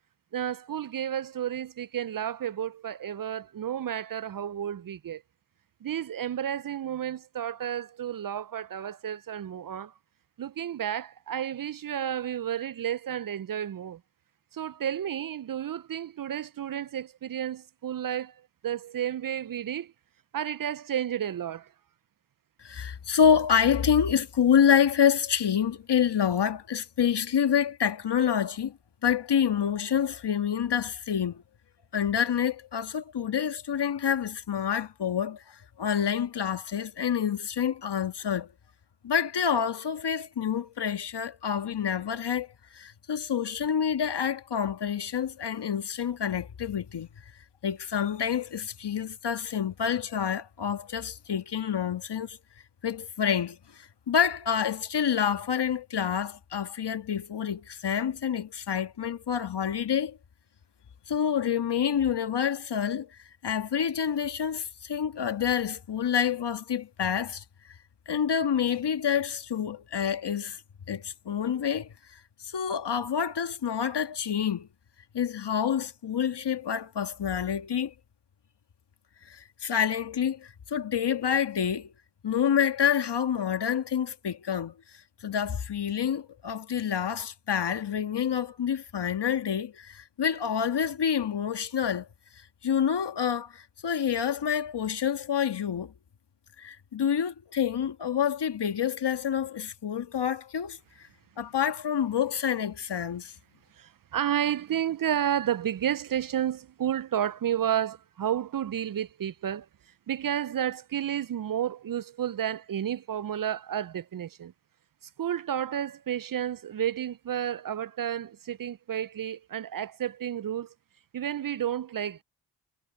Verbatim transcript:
The school gave us stories we can laugh about forever, no matter how old we get. These embarrassing moments taught us to laugh at ourselves and move on. Looking back, I wish uh, we worried less and enjoyed more. So tell me, do you think today's students experience school life the same way we did, or it has changed a lot? So I think school life has changed a lot, especially with technology, but the emotions remain the same. Underneath, also today students have smart board, online classes, and instant answer. But they also face new pressure uh, we never had. So social media add comparisons and instant connectivity. Like sometimes it steals the simple joy of just taking nonsense with friends. But uh, still laughter in class, a fear before exams and excitement for holiday so remain universal. Every generation think uh, their school life was the best, and uh, maybe that's true uh, is its own way. So uh, what does not a change is how school shape our personality silently. So, day by day, no matter how modern things become, so the feeling of the last bell ringing of the final day will always be emotional. You know, uh, so here's my questions for you. Do you think was the biggest lesson of school taught you apart from books and exams? I think uh, the biggest lesson school taught me was how to deal with people because that skill is more useful than any formula or definition. School taught us patience, waiting for our turn, sitting quietly, and accepting rules even we don't like.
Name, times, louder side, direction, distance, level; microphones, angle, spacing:
voice 1, 0.3-5.2 5.8-9.9 10.4-14.0 14.5-19.9 20.3-21.7 103.8-109.7 110.1-114.5 115.2-120.7 121.1-122.2, right 10 dB, 50° right, 0.6 m, -31 dB
voice 2, 22.6-31.4 31.9-38.5 39.0-47.1 47.6-52.4 52.8-60.2 61.1-67.4 68.1-70.6 70.9-74.7 75.1-77.9 79.2-81.9 82.2-84.7 85.2-92.1 92.3-95.9 96.6-101.1 101.4-103.3, left 8 dB, 60° left, 1.8 m, -28 dB
supercardioid pair, 40°, 45 cm